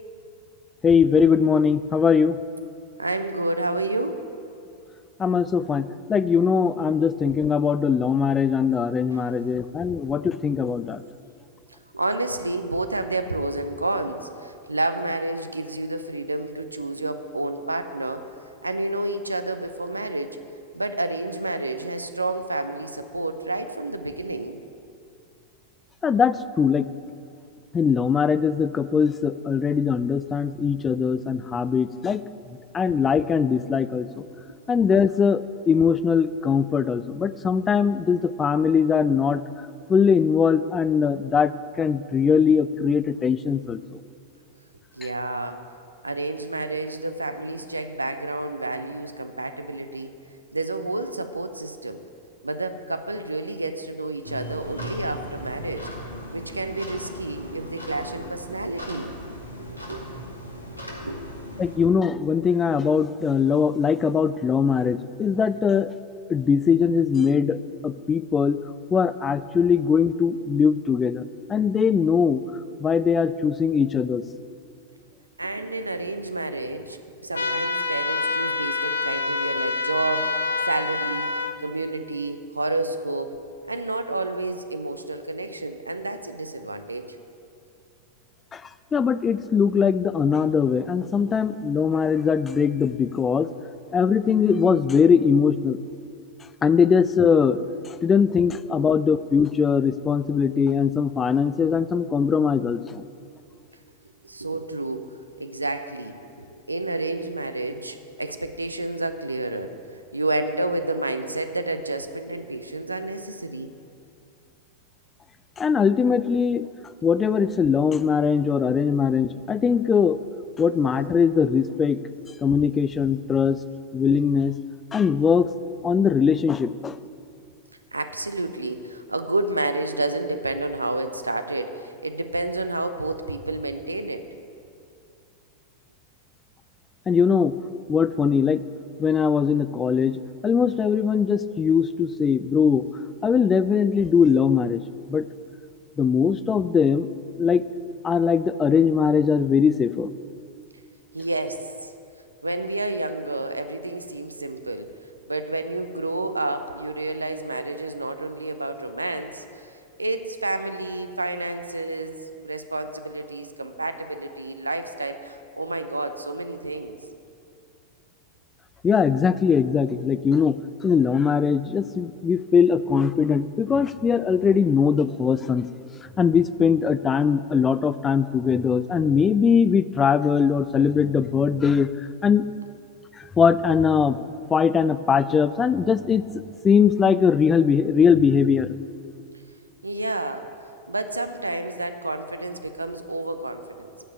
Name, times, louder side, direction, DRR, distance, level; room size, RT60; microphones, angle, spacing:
voice 1, 0.8-2.4 5.2-11.0 26.0-26.9 27.7-32.2 32.7-34.2 34.7-39.4 39.9-43.8 61.6-65.9 66.3-68.6 68.9-72.4 72.8-74.2 88.5-93.5 93.9-95.8 96.6-97.6 97.9-103.0 115.6-116.7 117.0-120.2 120.6-122.0 122.4-123.6 123.9-124.6 124.9-125.5 125.8-127.0 137.1-137.6 137.9-138.6 139.0-140.2 140.4-142.9 143.2-144.8 145.1-145.3 146.0-147.1 147.4-147.6 148.0-150.1 168.8-175.7 176.2-182.4 183.2-184.2 184.5-188.8, left 6 dB, 20° left, 15 dB, 0.3 m, -21 dB
voice 2, 3.0-4.3 9.1-9.5 11.7-18.3 18.6-20.4 20.7-24.6 44.9-45.6 46.0-50.1 50.5-52.0 52.4-55.9 56.3-59.3 59.6-60.0 61.0-61.6 75.4-83.4 83.7-87.2 104.2-109.7 110.1-113.7 127.9-134.3 151.1-151.9 152.4-154.9 155.3-159.7 160.0-162.2 162.4-167.0 189.8-190.5 190.9-193.9, right 2 dB, 80° right, 10 dB, 0.6 m, -30 dB
sound 1, 54.2-61.8, equal, 90° left, 1.6 m, -37 dB
sound 2, 77.3-81.5, left 4 dB, 75° left, 0.6 m, -26 dB
8.9 x 6.7 x 8.7 m, 2.5 s
figure-of-eight pair, 90°, 0 cm